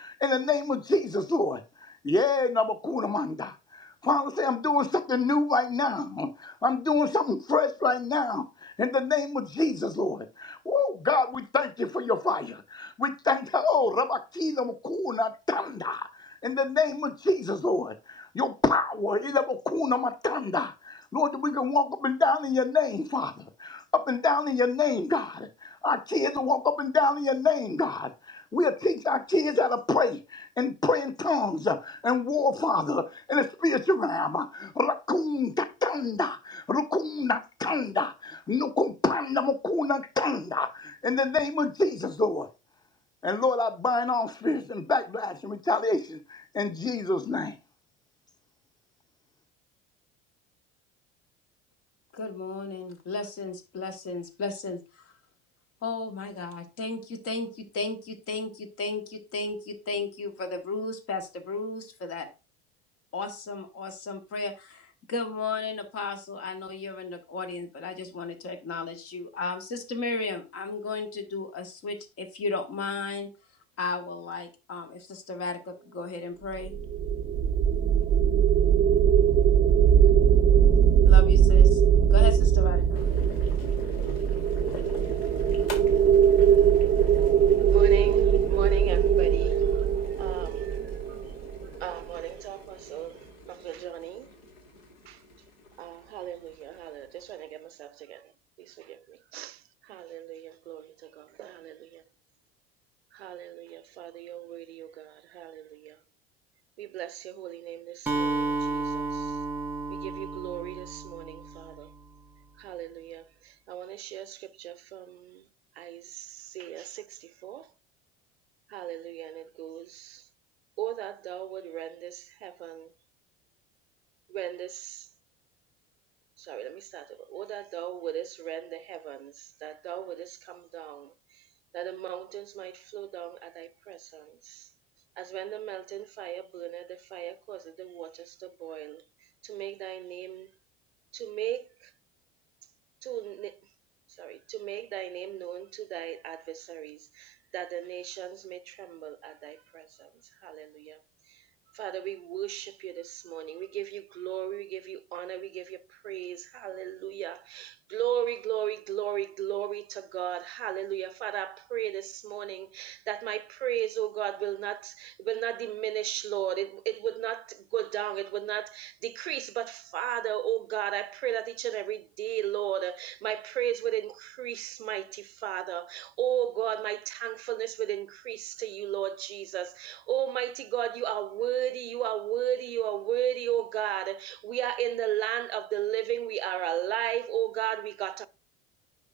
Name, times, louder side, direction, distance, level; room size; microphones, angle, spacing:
voice 1, 0.0-42.5 43.2-47.6, left 3 dB, 15° left, 0.9 m, -27 dB
voice 2, 52.1-54.8 55.8-62.3 63.1-73.3 73.8-76.7 81.0-81.8 82.1-83.0, left 3 dB, 50° left, 1.8 m, -34 dB
sound 1, 76.6-91.8, right 8 dB, 25° right, 0.6 m, -21 dB
sound 2, 82.9-97.4, left 1 dB, 75° left, 1.8 m, -42 dB
voice 3, 87.7-89.9 90.2-90.8 91.1-91.2 91.8-94.3 95.1-95.2 95.8-98.3 98.6-102.0 103.1-106.0 106.8-109.4 110.0-111.9 112.6-115.4 115.8-117.7 118.7-120.2 120.8-122.9 124.3-125.1 126.4-131.1 131.7-134.6 135.2-139.0 139.4-140.5 141.1-141.7 143.0-143.6 144.2-150.1 150.4-151.0 151.7-188.3, right 12 dB, 85° right, 0.5 m, -35 dB
Acoustic guitar, 108.1-111.9, right 3 dB, 5° right, 1.4 m, -32 dB
9.7 x 5.1 x 2.6 m
hypercardioid pair, 70°, 30 cm